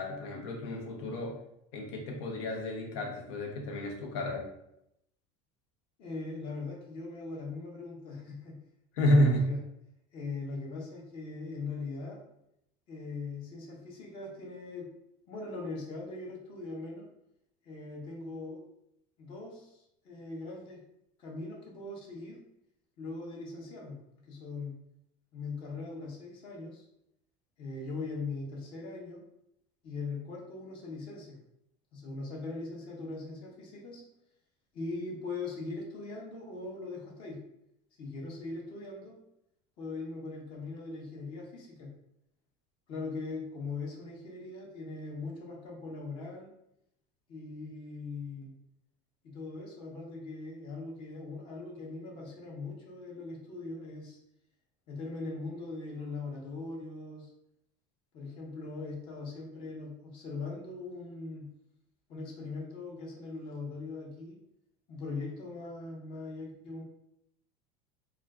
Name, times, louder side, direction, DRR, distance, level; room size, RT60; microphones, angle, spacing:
voice 1, 0.0-1.3 1.7-4.4 9.0-9.4, left 1 dB, 85° left, 1 dB, 0.8 m, -29 dB
voice 2, 6.0-8.6 9.0-9.6 10.1-12.2 12.9-14.9 15.3-17.1 17.6-18.6 19.2-20.8 21.2-22.4 23.0-24.0 24.2-24.8 25.3-26.8 27.6-29.2 29.8-31.4 31.9-34.0 34.7-37.4 38.0-39.1 39.8-41.9 42.9-46.5 47.3-48.5 49.2-54.2 54.9-57.3 58.1-61.5 62.1-64.4 64.9-66.8, left 3 dB, 40° left, -1 dB, 0.7 m, -40 dB
2.4 x 2.3 x 3.4 m, 0.80 s
cardioid pair, 170°, 14 cm